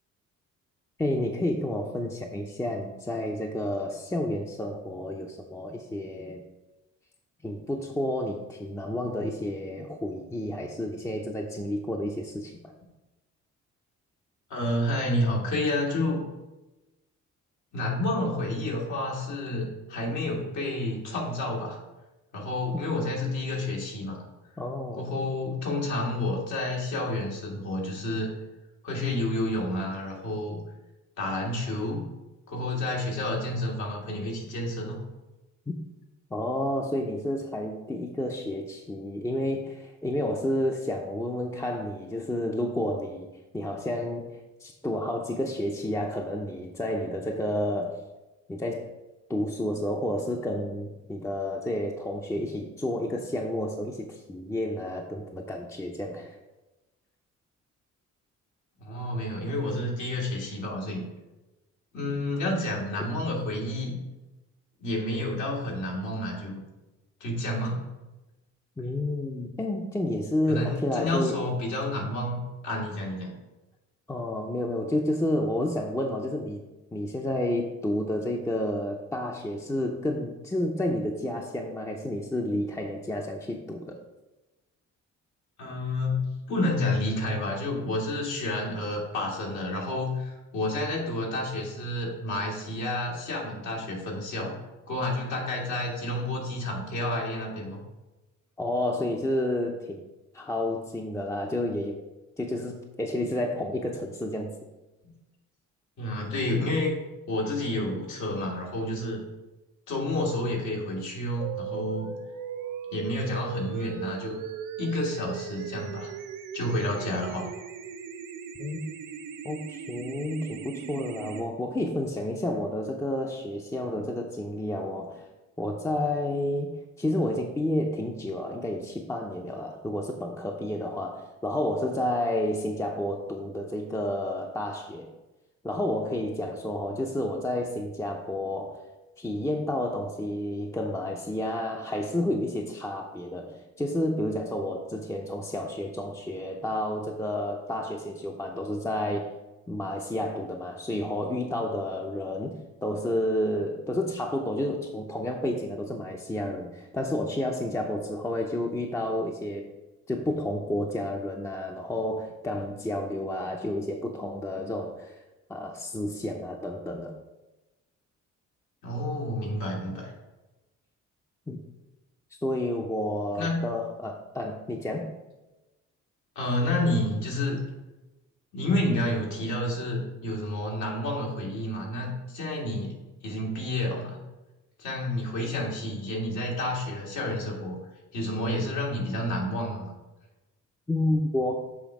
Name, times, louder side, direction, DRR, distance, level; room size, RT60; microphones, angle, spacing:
voice 1, 1.0-6.4 7.4-12.5 24.6-25.1 35.7-35.8 36.3-43.3 43.5-44.3 44.6-48.0 48.5-48.9 49.3-56.4 68.8-71.4 74.1-76.6 76.9-84.0 98.6-100.0 100.3-102.0 102.4-104.5 118.6-118.8 119.4-125.3 125.6-135.1 135.6-138.8 139.2-149.3 149.7-159.7 160.1-165.1 165.5-167.2 171.5-171.6 172.4-175.1 190.9-191.5, left 1 dB, 10° left, 2 dB, 0.6 m, -30 dB
voice 2, 14.5-16.2 17.7-21.8 22.3-24.2 24.9-28.3 28.8-30.6 31.2-32.1 32.5-35.0 58.8-61.0 61.9-64.0 64.8-66.6 67.2-67.9 70.5-73.3 85.6-94.6 94.9-97.8 106.0-106.9 107.3-109.2 109.9-112.1 112.9-114.3 114.8-116.1 116.5-117.5 168.8-170.1 173.4-173.6 176.4-177.6 178.5-183.0 183.2-184.2 184.8-187.8 188.1-189.9, left 1 dB, 70° left, -2 dB, 2.0 m, -30 dB
sound 1, 111.4-121.4, right 7 dB, 90° right, 0.6 m, -38 dB
7.2 x 3.3 x 4.8 m, 1.1 s
cardioid pair, 90°, 30 cm